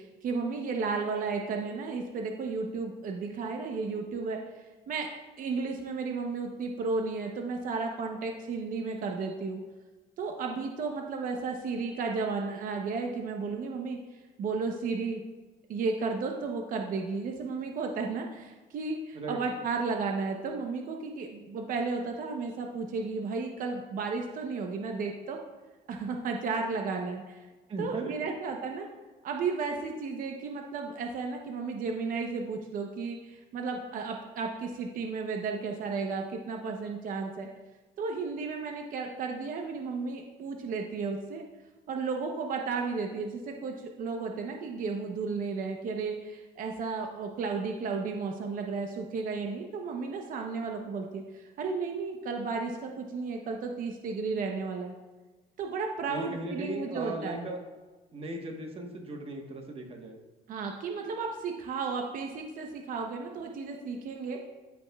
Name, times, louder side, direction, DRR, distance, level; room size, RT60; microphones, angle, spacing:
voice 1, 0.0-4.4 4.9-5.1 5.4-9.6 10.2-15.2 15.7-25.4 25.9-27.4 27.8-28.9 29.2-37.5 38.0-41.4 41.9-54.9 55.6-57.5 60.5-64.4, right 4 dB, 55° right, 2 dB, 0.8 m, -33 dB
voice 2, 27.7-28.3 56.1-57.6 58.1-60.2, right 2 dB, 35° right, 2 dB, 1.2 m, -37 dB
14.0 x 5.2 x 2.3 m, 1.2 s
cardioid pair, 120°, 17 cm